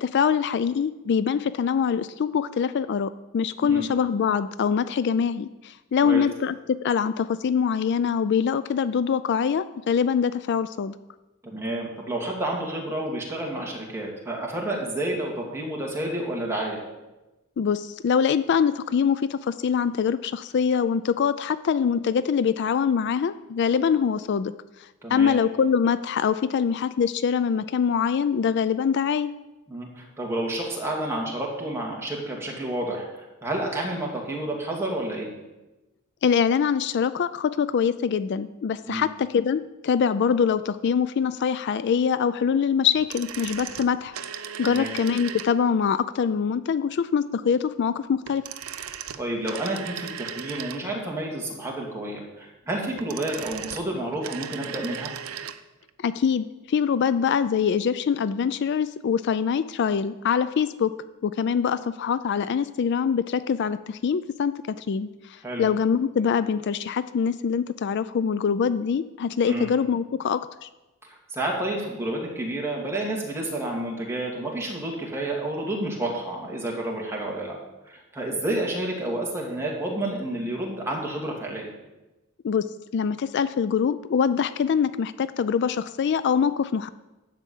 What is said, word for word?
التفاعل الحقيقي بيبان في تنوع الأسلوب واختلاف الآراء، مش كله إمم، شبه بعض أو مدح جماعي. لو الناس كويس، بقى بتسأل عن تفاصيل معينة وبيلاقوا كده ردود واقعية غالبا ده تفاعل صادق. تمام. طب لو حد عنده خبرة وبيشتغل مع شركات، فأفرّق إزاي لو تقييمه ده صادق والّا دعاية؟ بص لو لقيت بقى إن تقييمه فيه تفاصيل عن تجارب شخصية وانتقاد حتى للمنتجات اللي بيتعاون معاها غالبا هو صادق. أما تمام، لو كله مدح أو فيه تلميحات للشراء من مكان معين ده غالبا دعاية. إمم. طب ولو الشخص أعلن عن شراكته مع شركة بشكل واضح، فهل أتعامل مع تقييمه ده بحذر والّا إيه؟ الإعلان عن الشراكة خطوة كويسة جدًا، بس إمم، حتى كده تابع برضه لو تقييمه فيه نصايح حقيقية أو حلول للمشاكل مش بس مدح، جرب تمام. كمان تتابعه مع أكتر من منتج وشوف مصداقيته في مواقف مختلفة. طيب لو أنا جديد في التقييم ومش عارف أميّز الصفحات القوية، هل في جروبات أو مصادر معروفة ممكن أبدأ منها؟ أكيد في جروبات بقى زي Egyptian Adventurers وSinai Trial على فيسبوك، وكمان بقى صفحات على انستجرام بتركز على التخييم في سانت كاترين. حلو. لو جمعت بقى بين ترشيحات الناس اللي انت تعرفهم والجروبات دي هتلاقي إمم. تجارب موثوقة أكتر. ساعات طيب في الجروبات الكبيرة بالاقي ناس بتسأل عن منتجات وما فيش ردود كفاية أو ردود مش واضحة إذا جربوا الحاجة والّا لأ، فإزاي أشارك أو أسأل هناك وأضمن إن اللي يرد عنده خبرة فعلية؟ بُص، لمّا تسأل في الجروب وضّح كده إنك محتاج تجربة شخصية أو موقف محدد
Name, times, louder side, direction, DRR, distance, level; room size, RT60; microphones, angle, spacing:
voice 1, 0.0-10.9 17.6-24.5 25.1-29.3 36.2-44.1 44.6-48.4 56.0-60.9 61.2-70.7 82.4-86.9, left 7 dB, 55° left, 14 dB, 0.3 m, -24 dB
voice 2, 11.4-16.8 25.0-25.4 29.7-35.3 38.9-39.1 44.6-44.9 49.2-55.1 65.4-65.7 69.5-69.7 71.1-77.5 77.9-81.7, right 1 dB, 10° right, -2 dB, 2.3 m, -30 dB
sound 1, 42.9-45.8 48.2-51.1 52.8-55.6 55.9-56.0, right 8 dB, 85° right, 0.6 m, -37 dB
12.5 x 4.8 x 8.4 m, 1.1 s
head